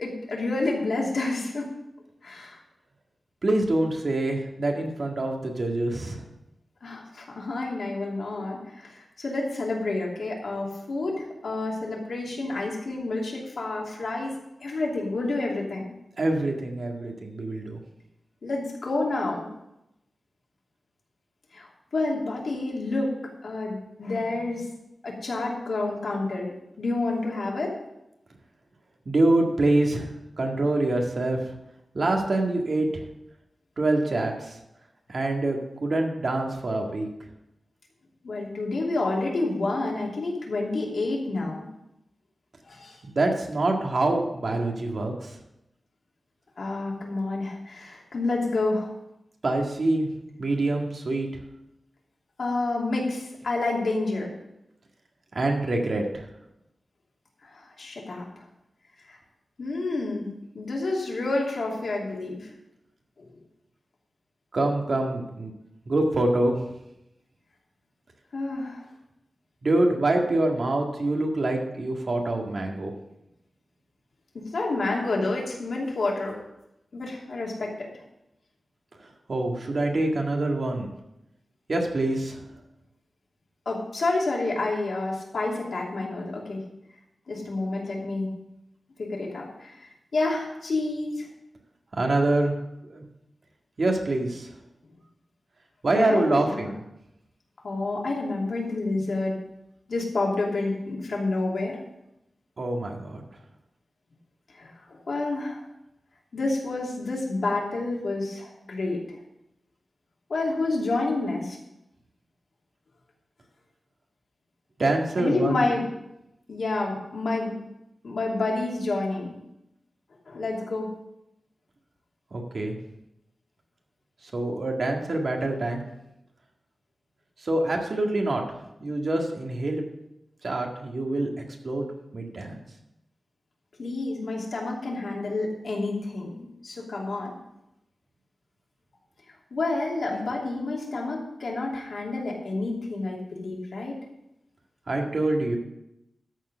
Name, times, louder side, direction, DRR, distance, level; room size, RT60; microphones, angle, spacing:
voice 1, 0.0-1.7 2.2-2.6 6.8-14.3 14.6-15.8 18.4-19.4 21.5-23.1 23.4-24.7 25.0-27.7 38.2-41.7 42.6-43.0 46.6-48.9 52.4-54.3 57.4-58.3 59.1-59.2 59.6-60.2 60.5-62.5 68.3-68.8 74.5-76.4 76.9-77.9 83.6-86.6 87.3-88.3 89.0-91.3 95.9-96.7 97.6-99.4 99.9-101.8 104.5-105.7 106.3-109.0 110.3-111.6 115.2-115.9 116.5-117.6 118.0-119.3 120.3-120.9 133.8-137.3 139.5-144.0, left 2 dB, 75° left, -2 dB, 2.8 m, -29 dB
voice 2, 3.4-6.2 16.2-17.8 29.1-31.5 31.9-33.0 33.8-34.6 35.1-37.1 43.0-45.3 49.4-50.1 50.4-51.3 55.3-56.3 64.5-65.5 65.9-66.6 69.6-72.9 79.3-80.9 81.7-82.4 91.9-92.5 92.8-93.0 93.8-94.5 95.8-96.7 102.6-103.2 114.8-115.6 122.3-122.8 124.3-125.9 127.4-128.4 128.8-129.8 130.4-131.3 131.6-131.9 132.1-132.6 144.9-145.6, right 2 dB, 55° right, 1 dB, 1.9 m, -25 dB
13.5 x 4.7 x 6.8 m, 0.86 s
wide cardioid pair, 105°, 0 cm